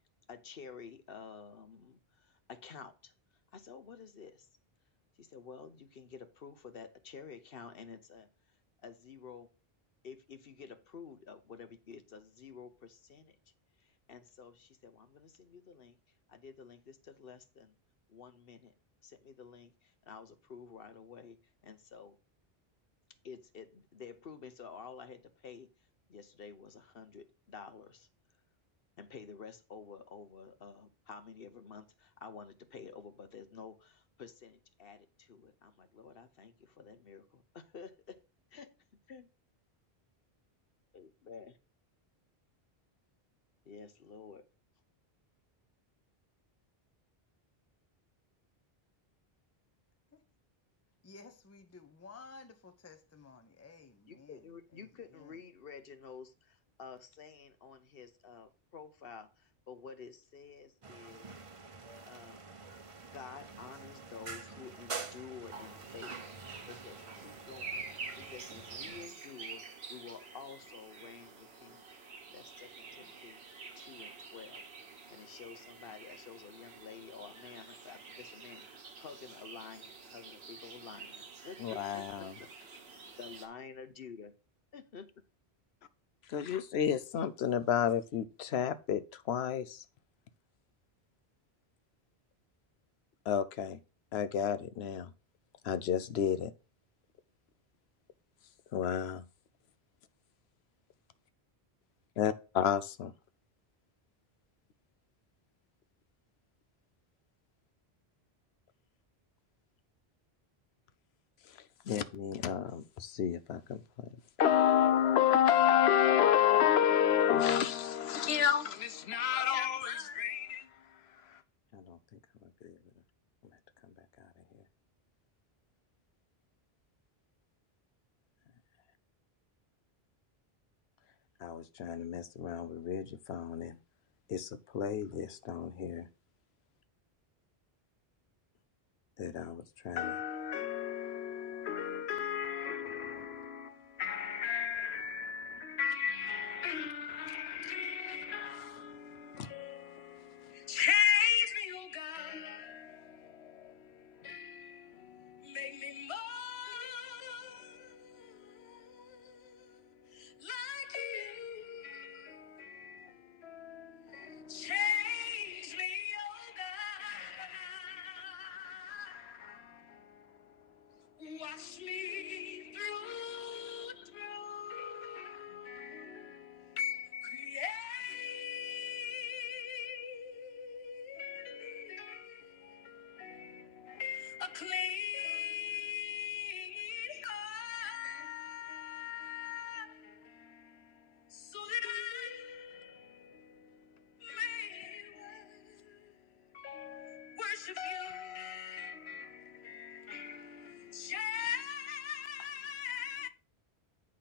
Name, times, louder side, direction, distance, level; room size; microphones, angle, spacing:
voice 1, 0.3-3.1 3.5-4.5 5.2-8.3 8.8-9.5 10.0-13.5 13.8-16.0 16.3-17.8 18.1-18.7 19.0-22.2 23.2-25.7 26.1-28.1 29.0-38.2 38.5-38.7 39.1-39.3 40.9-41.6 43.6-44.4 54.1-61.3 62.0-62.5 63.0-67.8 68.2-73.4 73.8-82.5 83.2-84.4 84.7-85.1, left 6 dB, 65° left, 1.1 m, -51 dB
voice 2, 51.0-55.4, left 4 dB, 20° left, 0.6 m, -54 dB
sound 1, 60.8-69.1, right 4 dB, 35° right, 0.7 m, -47 dB
sound 2, 65.5-83.5, right 4 dB, 80° right, 1.4 m, -49 dB
voice 3, 81.6-82.3 86.2-89.9 93.2-93.8 94.1-95.1 95.6-96.5 98.7-99.2 102.2-103.1 111.4-121.4 121.7-122.8 123.4-123.5 123.8-124.6 131.4-133.8 134.3-136.1 139.2-196.2 196.5-203.3, left 9 dB, 85° left, 0.9 m, -35 dB
8.5 x 3.7 x 5.7 m
omnidirectional pair, 1.0 m